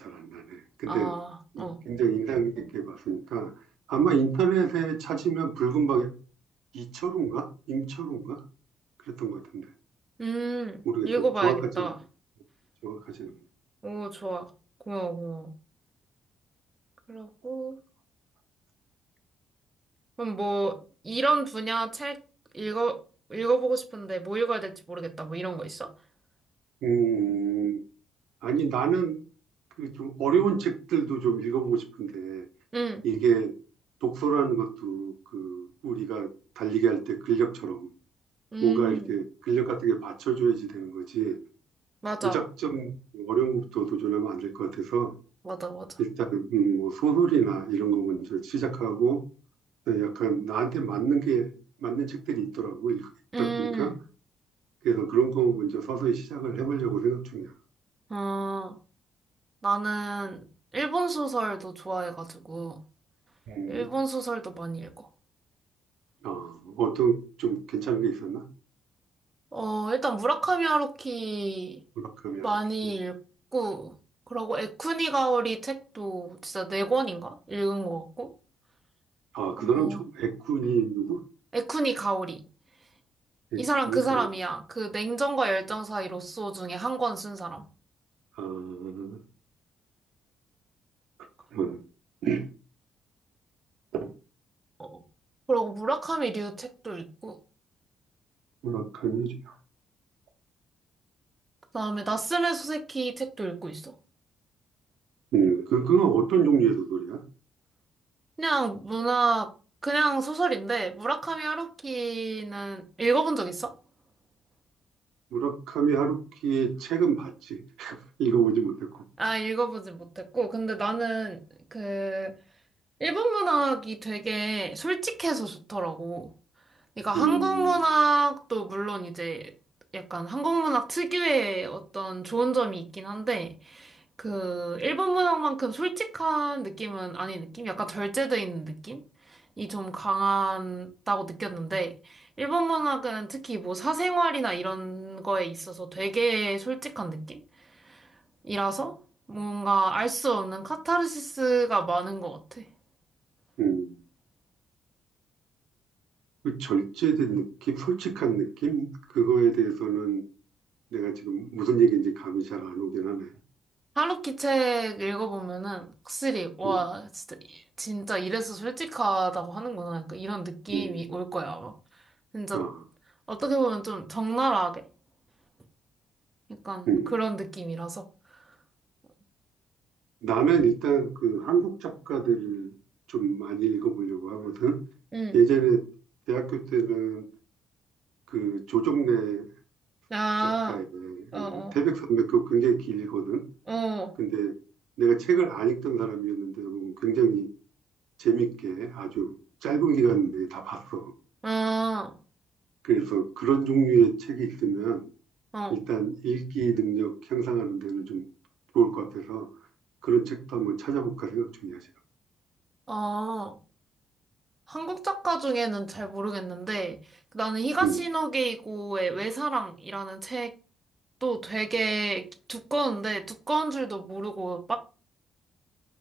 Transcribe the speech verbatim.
잘 안 나네. 근데 아, 어. 굉장히 인상 깊게 봤으니까 아마 인터넷에 찾으면 붉은 박의 이철우인가? 임철우인가? 그랬던 것 같은데 음, 모르겠어요. 읽어봐야겠다. 정확하지는. 오, 좋아. 고마워, 고마워. 그러고 그럼 뭐 이런 분야 책 읽어 읽어보고 싶은데 뭐 읽어야 될지 모르겠다. 뭐 이런 거 있어? 음, 아니 나는 그 좀 어려운 책들도 좀 읽어보고 싶은데 응, 이게 독서라는 것도 그 우리가 달리기 할 때 근력처럼 뭔가 음, 이렇게 근력 같은 게 받쳐줘야지 되는 거지. 맞아, 무작정 어려운 것부터 도전하면 안 될 것 같아서 맞아, 맞아. 일단 음, 뭐 소설이나 이런 거 먼저 시작하고 약간 나한테 맞는 게 맞는 책들이 있더라고 읽- 읽다 보니까 음, 그래서 그런 거 먼저 서서히 시작을 해보려고 생각 중이야. 어, 나는 일본 소설도 좋아해가지고 음, 일본 소설도 많이 읽어. 아, 어떤 좀 괜찮은 게 있었나? 어, 일단 무라카미 하루키 무라카미 많이 하루키. 읽고, 그리고 에쿠니 가오리 책도 진짜 네 권인가? 읽은 것 같고. 아, 그 사람 뭐, 좀 에쿠니 누구? 에쿠니 가오리. 이 사람 그 에쿠니 가오. 사람이야. 그 냉정과 열정 사이 로쏘 중에 한 권 쓴 사람. 아, 그렇구나. 어. 그리고 무라카미 류 책도 읽고, 무라카미. 그 다음에 나스메 소세키 책도 읽고 있어. 음, 그, 그건 어떤 종류의 소설이야? 그냥 문학, 그냥 소설인데, 무라카미 하루키는 읽어본 적 있어? 무라카미 하루키의 책은 봤지. 읽어보지 못했고. 아, 읽어보지 못했고. 근데 나는 그, 일본 문학이 되게 솔직해서 좋더라고. 그러니까 한국 음, 문학도 물론 이제 약간 한국 문학 특유의 어떤 좋은 점이 있긴 한데, 그, 일본 문학만큼 솔직한 느낌은 아닌 느낌? 약간 절제되어 있는 느낌이 좀 강하다고 느꼈는데, 일본 문학은 특히 뭐 사생활이나 이런 거에 있어서 되게 솔직한 느낌? 이라서 뭔가 알 수 없는 카타르시스가 많은 것 같아. 음. 그 절제된 느낌, 솔직한 느낌? 그거에 대해서는 내가 지금 무슨 얘기인지 감이 잘 안 오긴 하네. 하루키 책 읽어보면은 확실히 음, 와 진짜 진짜 이래서 솔직하다고 하는구나 약간 이런 느낌이 음, 올 거야 아마. 아, 진짜 어떻게 보면 좀 적나라하게 약간 음. 그런 느낌이라서. 나는 일단 그 한국 작가들을 좀 많이 읽어보려고 하거든. 응. 예전에 대학교 때는 그 조정래 작가의 아, 어, 그 어, 태백산맥 그거 굉장히 길거든. 어, 근데 내가 책을 안 읽던 사람이었는데도 굉장히 재밌게 아주 짧은 기간 내에 다 봤어. 아, 그래서 그런 종류의 책이 있으면 어, 일단 읽기 능력 향상하는 데는 좀 좋을 것 같아서 그런 책도 한번 찾아볼까 생각 중이야, 지금. 어. 한국 작가 중에는 잘 모르겠는데 나는 음, 히가시노 게이고의 외사랑이라는 책도 되게 두꺼운데 두꺼운 줄도 모르고 막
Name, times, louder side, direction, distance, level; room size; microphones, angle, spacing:
voice 1, 0.0-1.1 1.5-3.5 3.9-6.1 6.7-8.4 9.1-9.7 10.8-11.9 12.8-13.3 26.8-27.8 28.4-29.2 29.8-32.5 33.0-33.5 34.0-36.3 36.6-37.9 38.6-41.4 42.2-45.1 46.0-49.2 49.9-51.5 51.8-53.1 53.4-53.9 54.8-57.5 63.5-63.9 66.2-68.4 72.0-72.5 79.3-81.2 83.5-84.3 88.4-89.2 91.5-91.8 92.2-92.4 94.0-94.1 98.6-99.3 105.3-107.2 115.3-119.0 127.1-127.7 153.6-153.9 156.4-158.9 159.1-160.2 160.9-163.3 166.6-166.8 170.7-171.1 172.5-172.8 176.9-177.1 180.2-182.7 183.1-184.8 185.3-185.9 186.3-187.3 188.3-189.5 190.4-193.4 194.2-194.5 195.0-197.5 198.2-199.4 199.6-201.1 202.8-205.1 205.7-208.2 208.7-209.5 210.0-211.8 217.8-218.0, right 7 dB, 80° right, 0.6 m, -27 dB
voice 2, 0.9-1.8 10.2-11.9 13.8-14.5 14.9-15.5 17.1-17.8 20.2-20.8 21.0-22.2 22.5-23.0 23.3-25.9 32.7-33.0 38.5-39.1 42.0-42.4 45.4-45.9 53.3-54.0 58.1-58.8 59.6-60.5 60.7-62.8 63.7-65.1 69.5-71.8 72.4-73.2 73.5-73.9 74.3-78.3 79.6-80.0 81.5-82.4 83.6-87.6 94.8-95.0 95.5-97.4 101.7-103.9 108.4-109.5 109.8-113.7 119.2-121.4 121.7-122.3 123.0-126.3 127.0-129.5 129.9-139.0 139.3-147.4 147.8-148.0 148.4-148.9 149.3-152.6 164.0-171.7 172.3-172.6 173.3-174.8 176.6-178.1 185.1-185.4 190.1-190.8 191.3-191.8 193.7-194.1 201.4-202.1 205.5-205.8 212.9-213.6 214.7-217.0 217.3-220.5 221.2-224.8, right 3 dB, 25° right, 0.7 m, -29 dB
5.3 x 3.0 x 2.5 m
cardioid pair, 90°, 0 cm